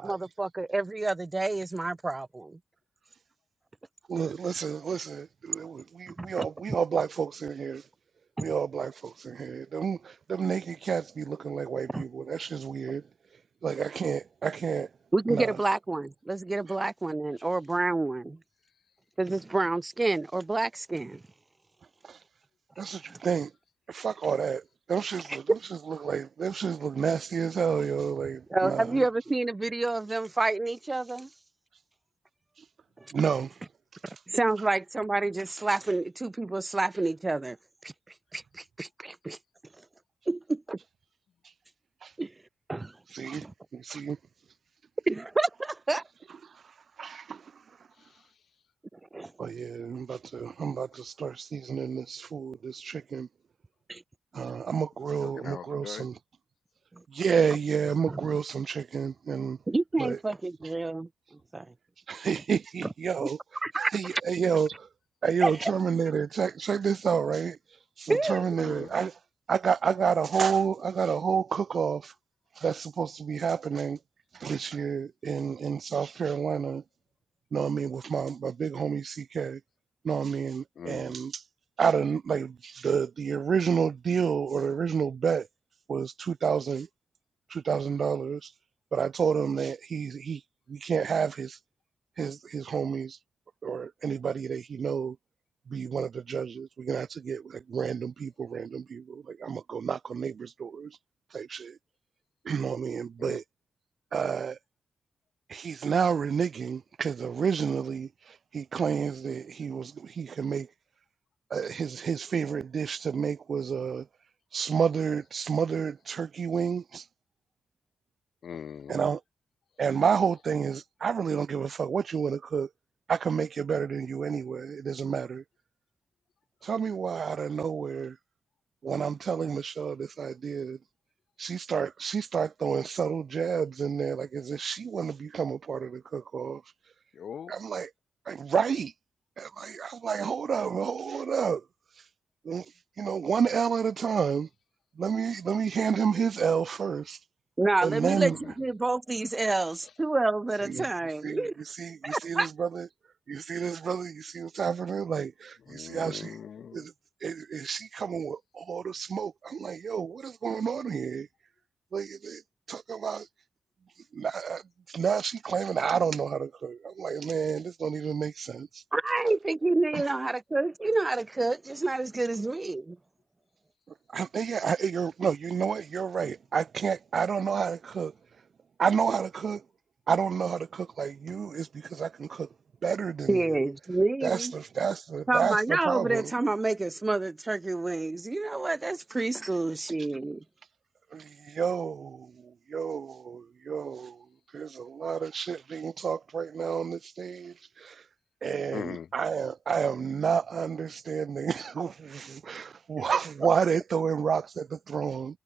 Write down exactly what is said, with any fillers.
Motherfucker, every other day is my problem. Look, listen, listen. We we all we all black folks in here. We all black folks in here. Them them naked cats be looking like white people. That shit's weird. Like I can't I can't. We can get a Nah. black one. Let's get a black one then, or a brown one. Because it's brown skin or black skin. That's what you think. Fuck all that. Them shits look. Them shits look like. Them shits look nasty as hell, yo. Like So have you nah. ever seen a video of them fighting each other? No. Sounds like somebody just slapping, two people slapping each other. See, you see. But yeah, I'm about to. I'm about to start seasoning this food, this chicken. Uh, I'm gonna grill. Cooking I'm gonna house grill today. some. Yeah, yeah. I'm gonna grill some chicken and. You can't But fucking drill. I'm sorry. yo, hey, yo, hey, yo, Terminator. Check check this out, right? So Terminator, I I got I got a whole I got a whole cook off that's supposed to be happening this year in in South Carolina. Know what I mean? With my my big homie C K. Know what I mean? Mm. And out of like the the original deal or the original bet was two thousand two thousand dollars, but I told him that he he we can't have his his his homies or anybody that he know be one of the judges. We're gonna have to get like random people, random people. Like I'm gonna go knock on neighbors' doors type shit. You know what I mean? But uh he's now reneging because originally he claims that he was he can make uh, his his favorite dish to make was a uh, smothered smothered turkey wings, and Mm. I and my whole thing is I really don't give a fuck what you want to cook. I can make it better than you anyway. It doesn't matter. Tell me why out of nowhere when I'm telling Michelle this idea, she start she start throwing subtle jabs in there like as if she want to become a part of the cook off. Yo. I'm like, like right. And like I'm like, hold up, hold up. You know, one L at a time. Let me let me hand him his L first. Nah, And let me let you then get both these L's, two L's at a see, you time. see, you see, you see this brother, you see this brother, you see what's happening? Like, you see how she Mm. is, is, is she coming with all the smoke? I'm like, yo, what is going on here? Like, they talk about now, now she claiming that I don't know how to cook. I'm like, man, this don't even make sense. I didn't think you didn't know how to cook. You know how to cook, just not as good as me. I, yeah, I, you're no, you know what? You're right. I can't. I don't know how to cook. I know how to cook. I don't know how to cook like you. It's because I can cook better than you. Yeah, That's me. the that's the Talking that's about the y'all over there problem. talking about making smothered turkey wings. You know what? That's preschool shit. Yo, yo, yo. There's a lot of shit being talked right now on this stage, and Mm. I am I am not understanding why they're throwing rocks at the throne.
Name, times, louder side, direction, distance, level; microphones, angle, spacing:
voice 1, 0.0-2.6 6.2-6.5 8.4-8.5 11.9-12.0 15.1-18.4 19.2-21.2 23.1-23.2 25.3-25.4 28.5-31.3 34.3-37.6 37.8-37.9 38.3-39.4 40.3-40.8 42.2-42.3 42.7-42.9 43.4-43.5 45.1-46.0 49.1-49.3 53.9-54.0 58.1-58.2 59.7-61.1 61.5-61.7 63.2-63.3 63.6-63.9 65.4-65.7 68.1-68.5 147.6-151.5 152.0-152.5 168.9-173.0 183.3-184.5 185.3-190.4, right 2 dB, 20° right, 2.9 m, -28 dB
voice 2, 4.1-7.8 8.4-13.0 13.6-14.9 15.3-15.5 22.0-22.2 22.8-23.5 23.9-24.6 24.9-25.6 25.9-29.0 33.1-33.5 42.0-42.1 43.1-43.4 43.7-44.2 47.0-47.4 49.4-53.3 54.3-56.2 57.1-59.6 60.0-60.2 62.1-63.4 63.8-64.9 65.2-67.6 68.0-69.1 69.5-72.1 72.6-74.0 74.3-76.8 77.5-79.6 80.0-81.3 81.8-85.5 85.9-86.9 87.5-88.5 88.9-90.4 90.7-91.6 92.2-93.2 93.6-95.2 95.7-101.0 101.3-101.8 102.4-103.4 104.1-104.6 105.5-110.7 111.5-114.1 114.5-117.0 118.9-119.2 119.8-122.7 123.1-125.4 126.6-128.2 128.8-130.8 131.4-136.6 137.5-137.9 138.3-138.9 139.4-141.6 142.4-142.6 143.0-144.5 145.0-147.2 147.8-148.4 150.6-150.9 151.2-151.4 151.8-152.9 153.3-156.3 156.7-156.9 157.2-161.3 161.9-162.4 162.7-163.3 164.1-164.6 164.9-168.8 169.9-170.0 174.1-178.1 178.8-179.6 180.1-182.5 182.8-183.6 184.2-186.3 191.1-194.2 194.5-198.0 198.4-205.4, right 6 dB, 60° right, 1.1 m, -30 dB
voice 3, 55.2-56.1 68.6-68.9 80.8-81.2 103.2-103.4 118.4-119.1 137.1-137.5 148.1-148.5 149.8-149.9 155.7-156.9 198.7-199.1, left 7 dB, 70° left, 2.8 m, -41 dB
wide cardioid pair, 125°, 0 cm